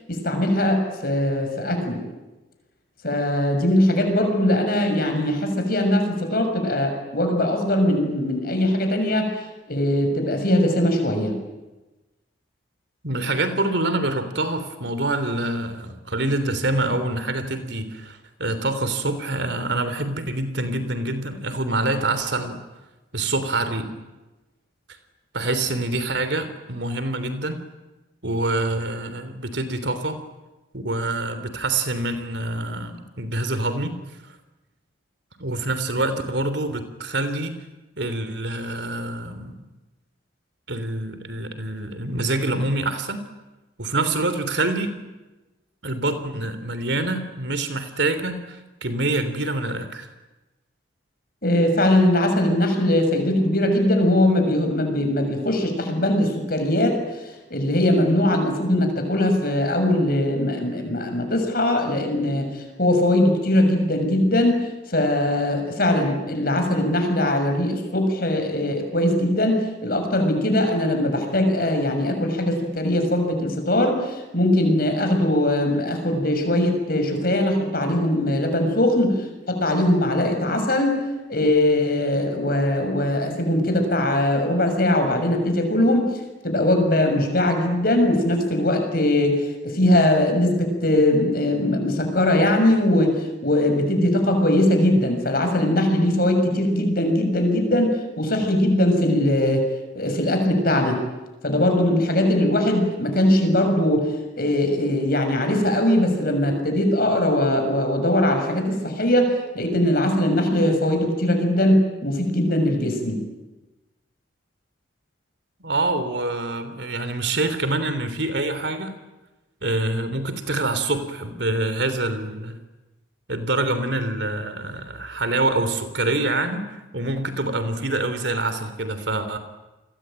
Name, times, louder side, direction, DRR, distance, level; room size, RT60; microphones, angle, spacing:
voice 1, 0.1-2.0 3.0-9.3 9.7-11.3 51.4-81.0 81.3-86.1 86.4-93.1 93.4-99.6 99.9-101.0 101.4-113.2, left 1 dB, 55° left, 5 dB, 6.7 m, -21 dB
voice 2, 13.0-22.6 23.1-23.9 25.3-27.6 28.2-30.2 30.7-33.9 35.4-37.5 38.0-39.6 40.7-43.2 43.8-44.9 45.8-50.1 115.6-118.9 119.6-122.6 123.3-129.4, right 2 dB, 70° right, 11 dB, 3.4 m, -26 dB
29.0 x 22.0 x 9.1 m, 1.1 s
head